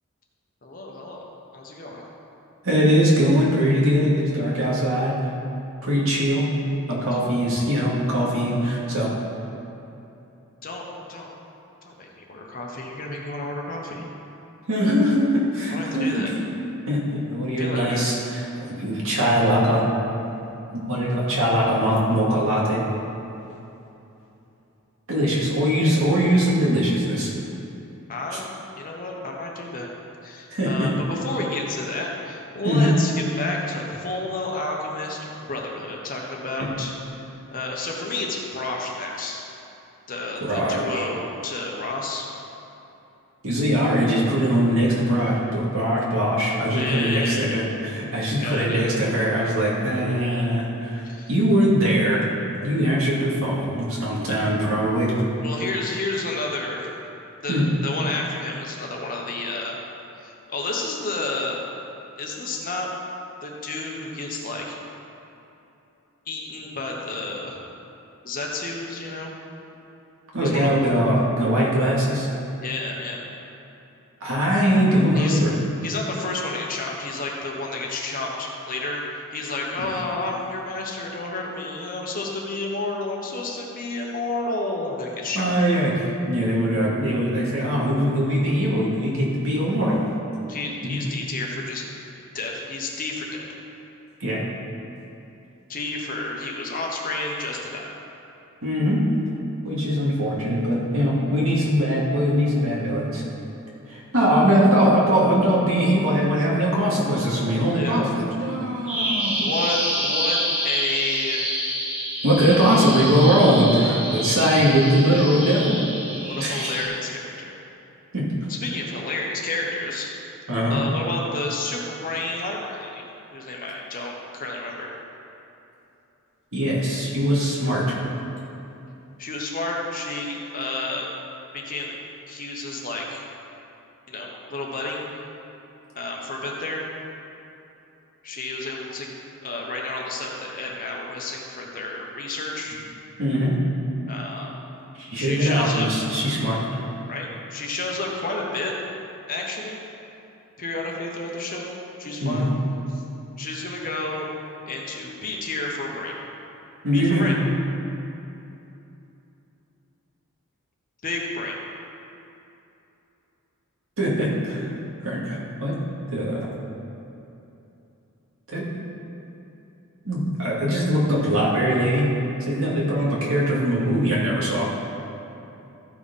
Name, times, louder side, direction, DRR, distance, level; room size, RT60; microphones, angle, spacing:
voice 1, 0.6-1.2 1.5-2.0 10.6-11.3 11.8-14.0 15.7-16.3 17.6-18.0 28.1-29.9 30.2-37.2 37.5-39.4 40.1-42.3 46.7-47.6 48.4-48.8 49.9-50.0 51.0-51.3 54.3-54.4 55.4-56.9 57.4-59.8 60.2-61.6 62.2-62.9 63.4-64.8 66.3-67.6 68.2-69.3 70.4-70.8 72.6-73.3 75.1-75.4 75.8-85.5 90.5-91.8 92.3-93.5 95.7-97.9 107.7-108.0 109.4-111.4 116.3-117.6 118.5-120.3 120.7-123.1 123.3-124.9 129.2-131.1 131.5-131.9 132.3-133.2 134.1-135.0 135.9-136.8 138.2-139.1 139.4-142.8 144.1-144.5 145.2-145.9 147.1-148.7 149.3-149.8 150.6-151.7 152.0-152.5 152.9-153.0 153.4-154.3 154.7-156.1 156.9-157.3 161.0-161.6, left 2 dB, 40° left, -1 dB, 1.2 m, -30 dB
voice 2, 2.6-5.2 5.8-6.5 6.9-9.1 14.7-16.2 16.9-18.4 18.7-19.8 20.7-22.8 25.1-27.3 28.3-28.4 30.5-30.9 32.6-32.9 36.6-36.7 40.4-41.0 43.4-51.0 51.3-52.2 52.6-55.1 57.5-57.7 70.3-72.3 74.2-75.5 85.3-85.9 86.3-90.0 90.8-91.0 94.2-94.4 98.6-99.1 99.6-103.2 103.9-109.4 112.2-115.7 116.4-116.8 118.1-118.3 120.5-120.8 126.5-127.9 143.2-143.5 145.0-146.6 152.2-152.5 156.8-157.4 164.0-164.7 165.0-165.8 166.1-166.5 168.5-168.6 170.0-172.1 172.5-174.7, equal, 70° right, -5 dB, 2.4 m, -21 dB
Bird vocalization bird call bird song, 108.9-116.9, equal, 5° right, 1.5 m, -27 dB
14.0 x 4.7 x 5.5 m, 2.9 s
head